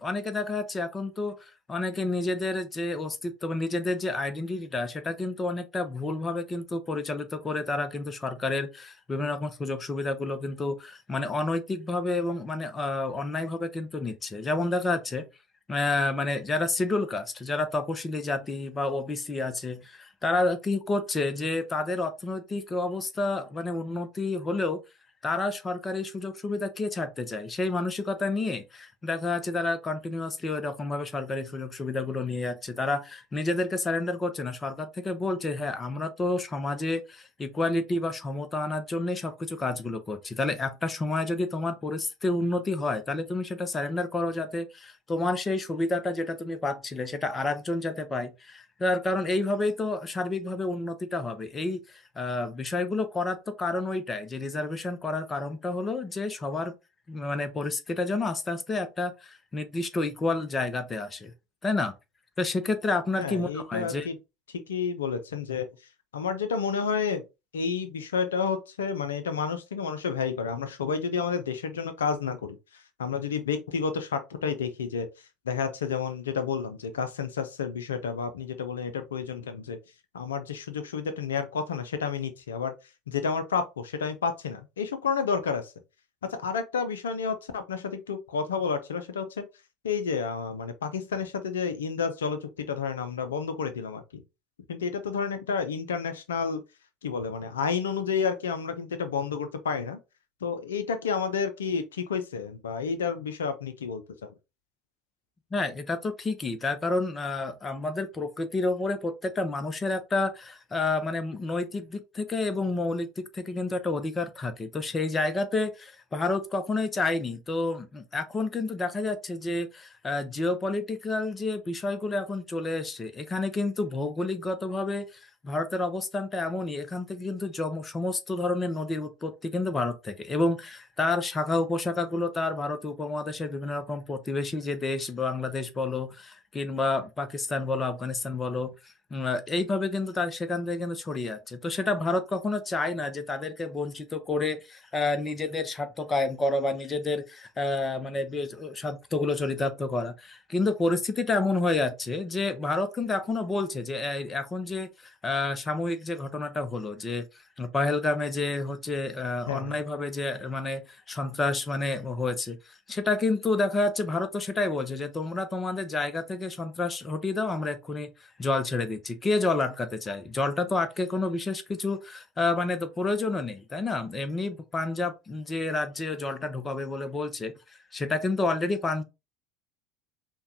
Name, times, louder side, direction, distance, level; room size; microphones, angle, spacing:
voice 1, 0.0-15.3 15.7-24.8 25.2-56.7 57.1-61.3 61.6-61.9 62.4-64.1 105.5-157.2 157.6-179.0, left 2 dB, 25° left, 0.7 m, -29 dB
voice 2, 63.2-64.2 64.7-65.7 66.1-67.2 67.5-75.1 75.5-79.8 80.1-82.7 83.1-85.7 86.2-89.5 89.8-94.2 94.7-96.6 97.0-100.0 100.4-104.3 159.5-159.8, left 6 dB, 80° left, 0.4 m, -30 dB
5.6 x 2.3 x 2.7 m
figure-of-eight pair, 70°, 0 cm